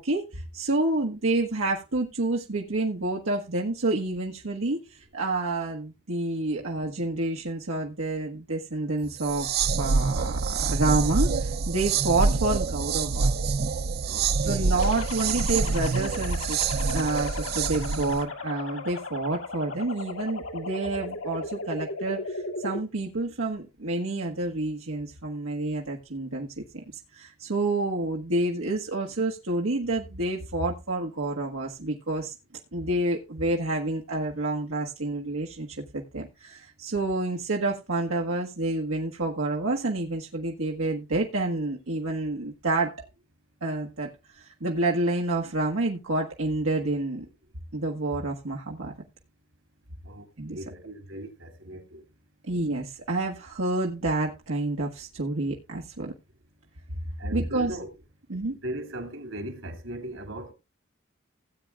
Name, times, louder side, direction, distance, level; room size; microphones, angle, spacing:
voice 1, 0.0-9.5 9.8-13.5 14.5-16.7 16.9-26.5 27.1-32.3 32.7-43.0 43.6-44.1 44.4-47.3 47.7-48.9 50.4-50.6 52.5-56.1 57.3-57.7 58.3-58.6, right 2 dB, 85° right, 1.5 m, -28 dB
sound 1, 9.2-18.2, right 4 dB, 50° right, 0.5 m, -26 dB
voice 2, 14.1-14.8 50.0-52.1 57.2-57.9 58.5-60.5, right 1 dB, 65° right, 2.4 m, -38 dB
sound 2, 14.8-22.8, left 3 dB, 70° left, 2.0 m, -36 dB
17.0 x 8.7 x 2.3 m
head